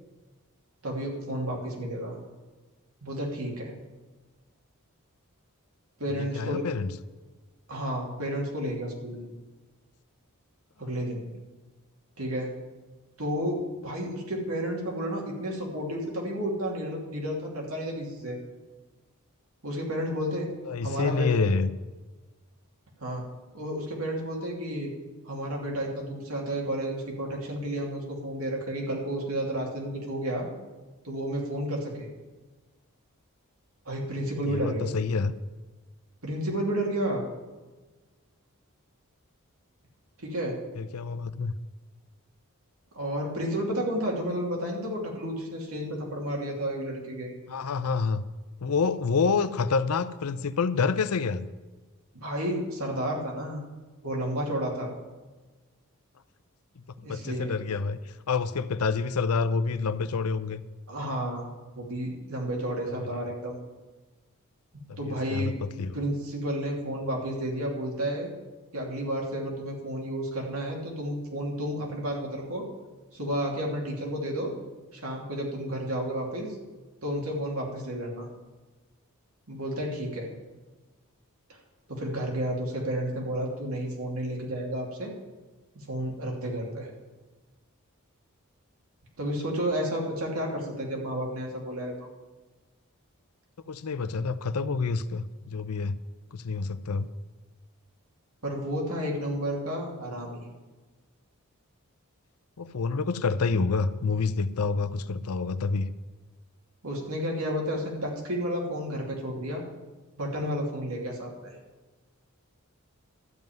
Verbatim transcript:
तभी फ़ोन वापस मिलेगा। बोलता ठीक है। लेके पेरेंट्स को, आया पेरेंट्स? हाँ पेरेंट्स को ले गया स्कूल अगले दिन। ठीक है। तो भाई उसके पेरेंट्स का बोला ना इतने सपोर्टिव थे, तभी वो इतना निडर निडर था, डरता नहीं था किसी से। उसके पेरेंट्स बोलते तो हमारा बेटा, इसीलिए। हाँ वो उसके पेरेंट्स बोलते हैं कि हमारा बेटा इतना दूर से आता है कॉलेज, उसकी प्रोटेक्शन के लिए हमने उसको फोन दे रखा है कि कल को उसके साथ रास्ते में कुछ हो गया तो वो हमें फोन कर सके। भाई प्रिंसिपल भी ये डर बात तो गया। सही है। प्रिंसिपल भी डर गया। ठीक है। फिर क्या हुआ बाद में? और प्रिंसिपल पता कौन था, जो मैं तुम्हें बताया नहीं था, वो टकलू जिसने स्टेज पे थप्पड़ मार दिया था एक लड़के के। हाँ हाँ हाँ हाँ। वो वो खतरनाक प्रिंसिपल डर कैसे गया? भाई सरदार था ना, वो लंबा चौड़ा था बच्चे से इसलिए। डर गया भाई। और उसके पिताजी भी सरदार, वो भी लंबे चौड़े होंगे। हाँ वो भी लंबे चौड़े तभी सरदार एकदम। तो तभी उसकी भाई हालत पतली हो गई। प्रिंसिपल ने फोन वापस दे दिया, बोलता है कि अगली बार से अगर तुम्हें फोन यूज करना है तो तुम फोन तुम अपने पास मत रखो, सुबह आके अपने टीचर को दे दो, शाम को जब तुम घर जाओगे वापस तो उनसे फोन वापस ले लेना। बोलता है ठीक है। तो फिर घर गया तो उसके पेरेंट्स ने बोला तू नहीं, फोन नहीं लेके जाएगा आपसे, फोन रख दे घर पे। तो अभी सोचो ऐसा बच्चा क्या कर सकता है जब माँ बाप ने ऐसा बोला है तो। तो कुछ नहीं बचा ना, अब खत्म हो गई उसका जो भी है। कुछ नहीं हो सकता अब। पर वो था एक नंबर का हरामी। वो फोन में कुछ करता ही होगा, मूवीज देखता होगा, कुछ करता होगा तभी। उसने क्या किया पता है, उसने टच स्क्रीन वाला फोन घर पे छोड़ दिया, बटन वाला फोन ले गया साथ में।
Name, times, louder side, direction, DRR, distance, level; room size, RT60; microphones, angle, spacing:
voice 1, 0.8-2.2 3.0-3.7 6.0-6.7 7.7-9.2 10.8-11.3 12.2-12.5 13.2-18.4 19.6-20.5 20.8-21.3 23.0-23.2 23.5-24.9 25.2-30.5 31.0-32.1 33.9-34.9 36.2-37.2 40.2-40.6 42.9-47.3 52.1-53.6 54.0-54.9 57.0-57.6 60.9-61.4 61.8-63.6 64.7-65.5 65.9-68.3 68.7-72.7 73.1-74.5 74.9-76.6 77.0-78.3 79.5-80.3 81.9-85.1 85.7-86.9 89.2-92.1 98.4-100.4 106.8-109.6 110.2-111.5, equal, 75° right, -1 dB, 2.8 m, -31 dB
voice 2, 6.1-6.9 20.6-21.7 34.5-35.3 40.7-41.6 47.5-48.2 48.6-51.4 56.8-60.6 64.9-66.0 93.7-96.0 96.3-97.1 102.6-105.9, left 4 dB, 80° left, 14 dB, 0.6 m, -28 dB
12.5 x 5.5 x 9.2 m, 1.2 s
head